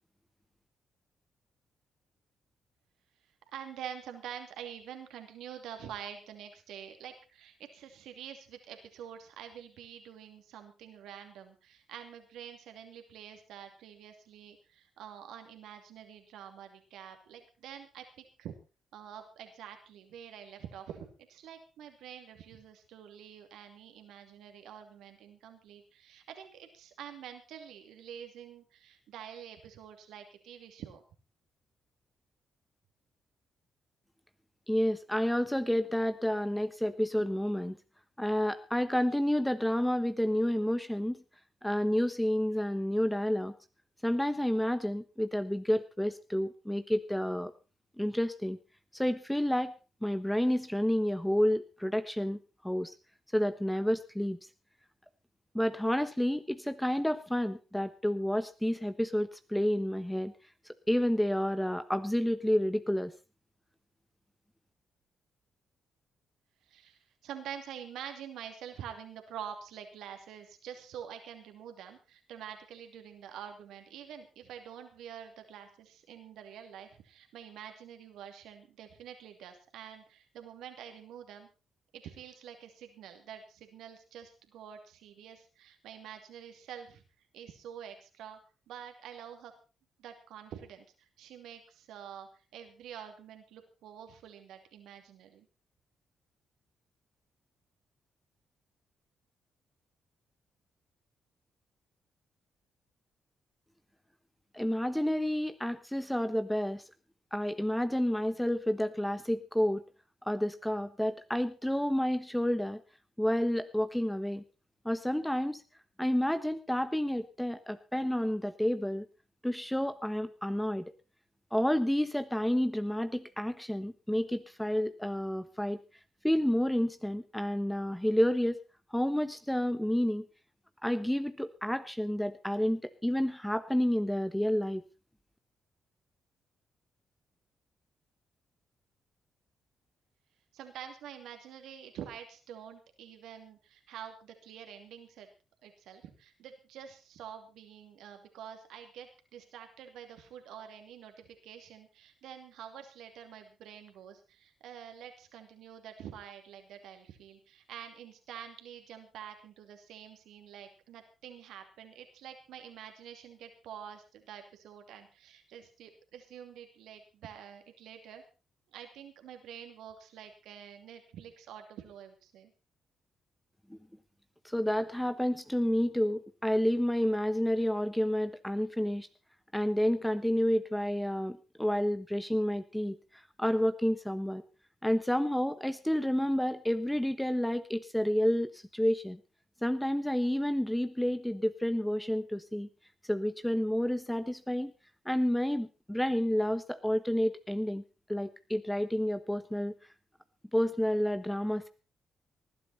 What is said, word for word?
And then sometimes I even continue the fight the next day. Like it's a series with episodes. I will be doing something random, and my brain suddenly plays that previously uh, on imaginary drama recap. Like then I pick uh, up exactly where I left off. It's like my brain refuses to leave any imaginary argument incomplete. I think it's I'm mentally releasing daily episodes like a T V show. Yes, I also get that uh, next episode moments. Uh, I continue the drama with the new emotions, uh, new scenes, and new dialogues. Sometimes I imagine with a bigger twist to make it uh, interesting. So it feels like my brain is running a whole production house, so that never sleeps. But honestly, it's a kind of fun that to watch these episodes play in my head. So even they are uh, absolutely ridiculous. Sometimes I imagine myself having the props like glasses just so I can remove them dramatically during the argument. Even if I don't wear the glasses in the real life, my imaginary version definitely does. And the moment I remove them, it feels like a signal that signals just got serious. My imaginary self is so extra, but I love her that confidence. She makes uh, every argument look powerful in that imaginary. Imaginary axes are the best. I imagine myself with the classic coat or the scarf that I throw my shoulder while walking away. Or sometimes I imagine tapping a, te- a pen on the table to show I am annoyed. All these a tiny dramatic action make it file, uh, fight feel more instant and uh, hilarious. How much the meaning I give it to action that aren't even happening in the real life. Sometimes my imaginary it fights don't even have the clear endings it, itself. They just stop being uh, because I get distracted by the food or any notification. Then hours later, my brain goes, uh, "Let's continue that fight." Like that, I'll feel and instantly jump back into the same scene like nothing happened. It's like my imagination get paused the episode and resu- resumed it like ba- it later. I think my brain works like a Netflix autoflow, I would say. So that happens to me too. I leave my imaginary argument unfinished and then continue it while, uh, while brushing my teeth or working somewhere. And somehow I still remember every detail like it's a real situation. Sometimes I even replay it a different version to see so which one more is satisfying. And my brain loves the alternate ending, like it writing a personal personal uh, drama.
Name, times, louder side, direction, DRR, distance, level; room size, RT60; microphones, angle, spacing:
voice 1, 3.5-18.5 18.9-31.0 66.6-81.5 81.9-87.0 87.3-88.4 88.7-89.5 90.0-95.5 140.5-145.3 145.6-168.2 168.7-172.5, right 9 dB, 75° right, 6 dB, 2.7 m, -47 dB
voice 2, 34.7-37.8 38.2-41.2 41.6-43.5 44.0-47.5 48.0-48.6 48.9-49.7 50.0-52.4 52.6-52.9 53.3-54.4 55.5-60.3 60.9-63.1 104.5-106.8 107.3-109.8 110.2-112.8 113.2-114.4 114.8-115.6 116.0-119.1 119.4-120.8 121.5-125.8 126.2-128.6 128.9-130.2 130.8-134.8 173.7-173.8 174.4-179.1 179.5-182.9 183.4-184.4 184.8-189.2 189.6-192.7 193.1-194.7 195.0-197.8 198.1-199.7 200.5-201.7, equal, 5° left, 12 dB, 1.2 m, -30 dB
19.5 x 11.5 x 4.2 m, 0.34 s
hypercardioid pair, 45°, 0 cm